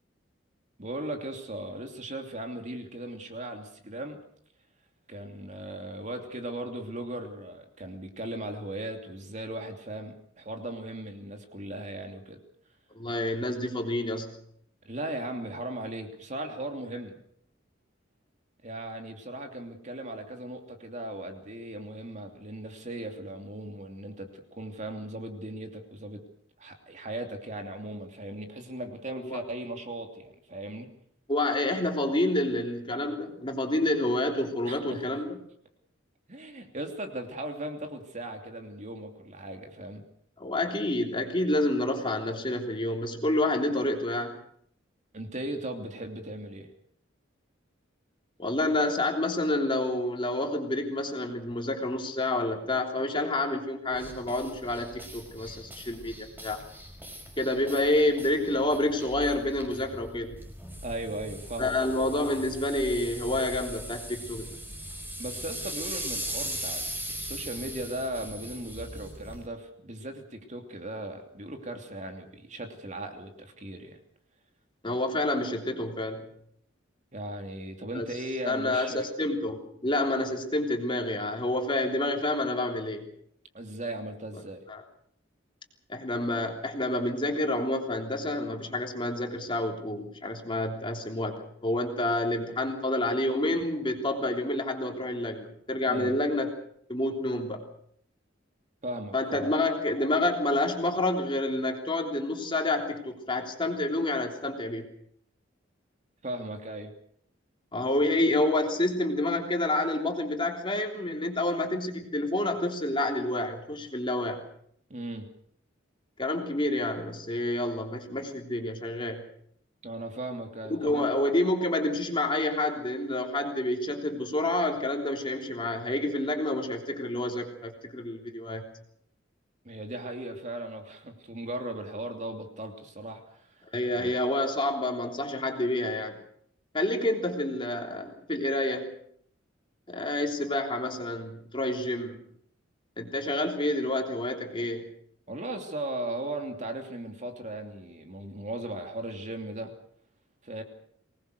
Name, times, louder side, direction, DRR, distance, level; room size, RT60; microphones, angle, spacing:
voice 1, 0.8-4.2 5.1-12.4 14.8-17.2 18.6-26.2 26.6-30.9 34.6-35.0 36.3-40.0 45.1-46.7 60.8-61.7 65.2-74.0 77.1-79.1 83.5-84.6 95.9-96.1 98.8-99.5 106.2-106.9 114.9-115.3 119.8-121.1 129.6-133.7 133.9-134.1 145.3-149.7 150.4-150.6, right 1 dB, 40° right, 4 dB, 2.9 m, -37 dB
voice 2, 12.9-14.4 29.2-29.4 31.3-35.4 40.4-44.4 48.4-56.6 57.4-60.4 61.6-64.6 74.8-76.3 77.9-78.0 78.4-83.0 84.7-84.8 85.9-96.5 96.9-97.7 99.1-104.9 107.7-114.4 116.2-119.2 120.7-128.7 133.7-136.2 136.7-138.9 139.9-142.2 143.0-144.8, left 1 dB, 25° left, 3 dB, 3.3 m, -28 dB
sound 1, 53.9-69.5, right 1 dB, 10° right, 5.6 m, -40 dB
24.0 x 20.0 x 6.6 m, 0.66 s
head